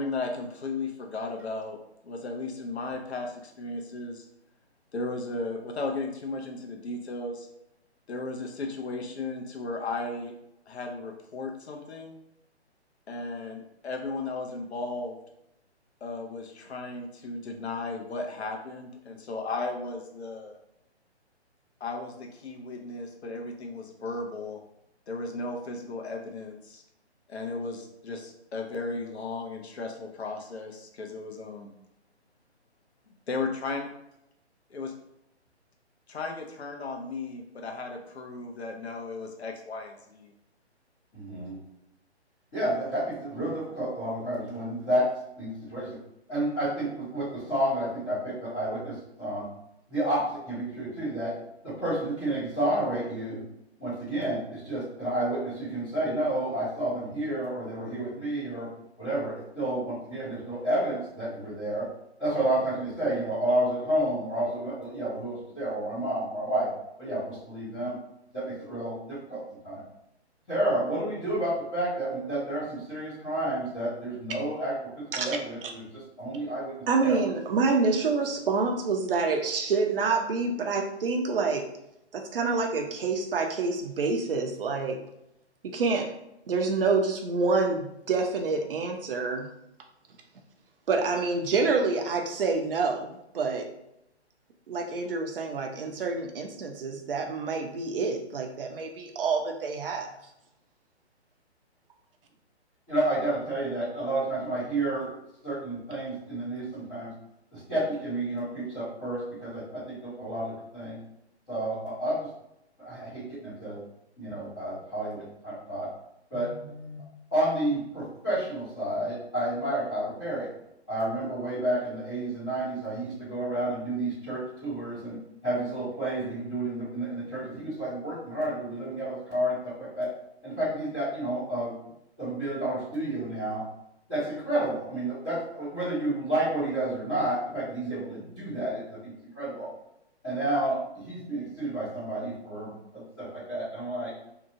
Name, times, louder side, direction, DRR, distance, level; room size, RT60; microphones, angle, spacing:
voice 1, 0.0-1.8 2.0-4.2 4.9-7.5 8.1-10.3 10.7-12.1 13.1-15.2 16.0-20.6 21.8-24.6 25.1-26.8 27.3-31.7 33.3-33.9 34.7-34.9 36.1-40.3, left 3 dB, 70° left, 2 dB, 0.7 m, -35 dB
voice 2, 41.1-41.5 42.5-45.1 45.4-46.0 46.3-49.5 49.9-51.3 51.6-53.4 53.8-58.7 59.0-61.9 62.2-66.7 67.0-67.9 68.3-69.4 69.6-69.8 70.5-76.7 77.0-77.2 102.9-105.1 105.4-107.1 107.5-111.0 111.5-112.3 112.8-113.8 114.2-115.9 116.3-117.0 117.3-120.5 120.9-125.2 125.4-130.1 130.4-131.7 132.2-133.6 134.1-139.7 140.2-144.1, right 1 dB, 5° left, -16 dB, 0.4 m, -30 dB
voice 3, 76.9-81.6 82.1-85.0 85.6-86.1 86.5-89.5 90.9-93.7 94.7-100.1, right 4 dB, 55° right, 3 dB, 0.6 m, -27 dB
2.8 x 2.3 x 2.6 m, 0.82 s
figure-of-eight pair, 135°, 34 cm